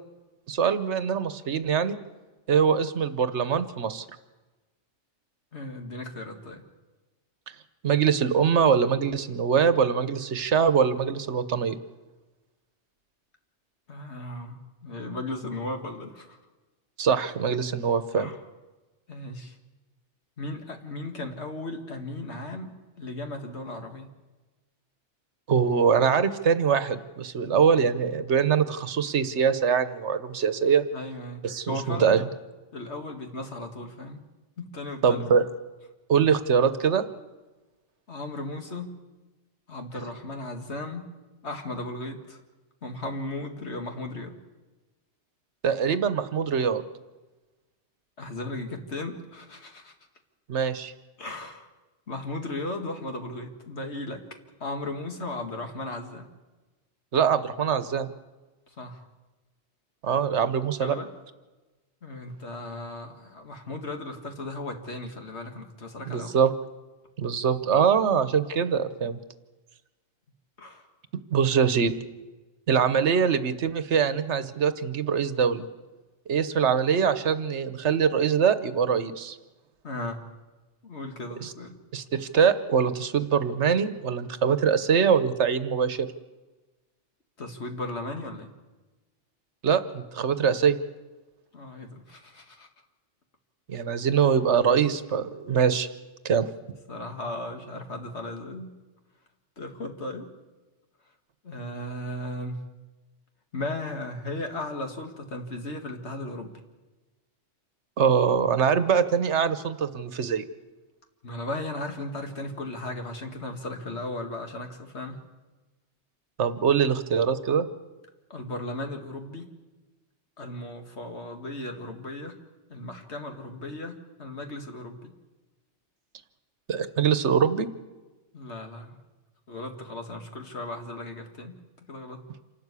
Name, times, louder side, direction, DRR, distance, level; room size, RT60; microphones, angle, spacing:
voice 1, 0.5-2.0 2.5-4.0 7.8-11.8 17.0-18.3 25.5-30.9 31.4-32.3 35.0-35.5 36.1-37.0 45.6-46.8 50.5-50.9 57.1-58.1 60.0-61.0 66.1-66.5 67.2-69.2 71.3-71.9 72.7-75.7 76.3-79.4 81.4-81.5 81.9-86.1 89.6-90.8 93.7-95.9 96.2-96.5 108.0-110.4 116.4-117.7 126.7-127.7, right 7 dB, 80° right, 12 dB, 1.3 m, -23 dB
voice 2, 5.5-6.6 13.9-14.6 14.8-16.4 18.1-18.4 19.1-19.5 20.4-24.1 30.9-32.2 32.7-34.2 34.6-35.2 36.1-36.3 38.1-39.0 39.7-41.1 41.4-42.4 42.8-44.3 48.2-49.9 51.2-51.7 52.1-54.2 54.6-56.3 58.8-59.0 60.8-61.1 62.0-66.3 70.6-70.8 79.8-80.2 80.8-81.7 87.4-88.5 91.5-92.7 96.9-98.8 99.6-100.3 101.4-102.6 103.5-106.5 111.2-115.2 118.3-119.5 120.4-122.4 122.7-125.1 128.3-129.0 129.5-131.6 131.9-132.2, left 2 dB, 70° left, 4 dB, 2.2 m, -36 dB
27.5 x 12.5 x 8.3 m, 1.2 s
omnidirectional pair, 1.2 m